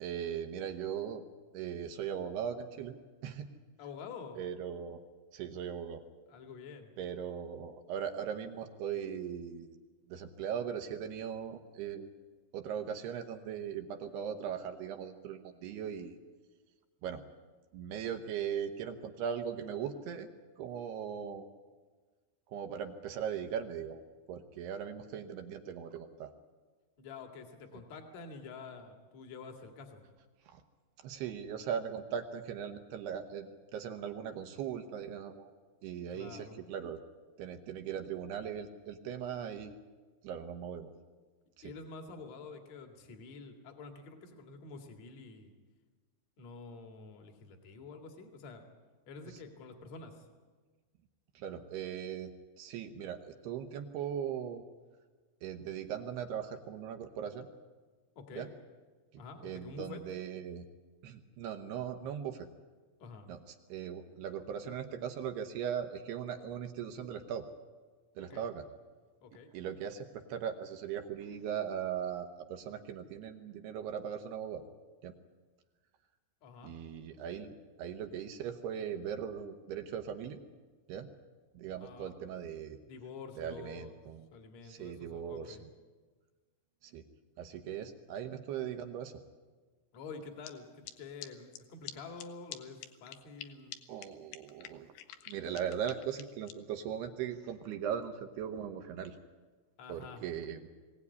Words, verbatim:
Eh, mira, yo eh, soy abogado acá en Chile, ¿Abogado? pero sí, soy abogado. Algo bien. Pero ahora, ahora mismo estoy desempleado, pero sí he tenido eh, otras ocasiones donde me ha tocado trabajar, digamos, dentro del mundillo y bueno, medio que quiero encontrar algo que me guste como, como para empezar a dedicarme, digamos, porque ahora mismo estoy independiente, como te contaba. Ya, ok, si te Sí. contactan y ya tú llevas el caso. Sí, o sea, me contactan generalmente en la- eh, te hacen una- alguna consulta, digamos, y ahí si es que, Claro. claro, tiene, tiene que ir a tribunales el, el tema y, claro, nos movemos. ¿Y Sí. eres más abogado de que civil? Ah, bueno, aquí creo que se conoce como civil y no legislativo o algo así. O sea, eres de Es- que con las personas. claro, eh, sí, mira, estuve un tiempo eh, dedicándome a trabajar como en una corporación, Ok. ¿ya? Que- Ajá, de que En un buffet. donde, no, no, no un buffet, Ajá. no, s- eh, la corporación en este caso lo que hacía es que es una, es una institución del Estado, del Ok, Estado acá. ok. Y lo que hace es prestar a- asesoría jurídica a, a personas que no tienen dinero para pagarse un abogado. ¿Ya? Ajá. Y ahí, ahí lo que hice fue ver derecho de familia, ¿ya? Digamos todo el Ah, tema de, de divorcios, alimentos, alimentos, sí, esos. Ok. divorcio, sí. Así que es, ahí me estuve dedicando a eso. Oh, ¿y qué tal? ¿Qué, qué- es complicado? ¿Lo ves fácil? Uy, mira, la verdad las cosas es que lo encuentro sumamente complicado en un sentido como emocional, Ajá. porque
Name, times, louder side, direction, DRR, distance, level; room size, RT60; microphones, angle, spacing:
voice 1, 0.0-1.2 1.5-2.9 3.2-3.5 4.4-5.0 5.3-6.0 7.0-9.7 10.1-12.1 12.5-16.2 17.0-17.2 17.7-20.3 20.6-21.5 22.5-24.0 24.3-26.3 30.5-30.6 31.0-35.5 35.8-37.0 37.4-39.7 40.2-40.9 41.6-41.7 49.3-49.4 51.4-54.7 55.4-57.5 58.3-58.5 59.4-60.7 61.0-62.5 63.3-67.5 68.2-68.6 69.5-74.6 75.0-75.1 76.6-80.4 80.9-81.1 81.5-82.8 83.4-84.3 84.6-85.6 86.8-87.0 87.4-89.1 93.9-94.9 95.3-99.2 99.9-100.7, right 8 dB, 70° right, 6 dB, 2.8 m, -39 dB
voice 2, 3.8-4.4 6.3-6.9 27.0-30.0 36.1-36.7 41.6-45.5 46.4-48.6 49.1-50.3 58.2-58.5 59.2-60.0 63.0-63.3 68.3-68.5 69.2-69.5 76.4-76.7 81.7-82.1 82.8-84.0 84.3-85.6 89.9-93.8 99.8-100.2, left 4 dB, 45° left, 5 dB, 2.8 m, -48 dB
sound 1, 90.4-90.5 90.9-91.0 91.2-91.3 91.5-91.6 91.8-91.9 92.2-92.3 92.5-92.6 92.8-93.5 93.7-93.8 94.0-94.1 94.3-96.5, left 12 dB, 75° left, 2.9 m, -45 dB
23.0 x 17.5 x 9.7 m, 1.4 s
omnidirectional pair, 5.3 m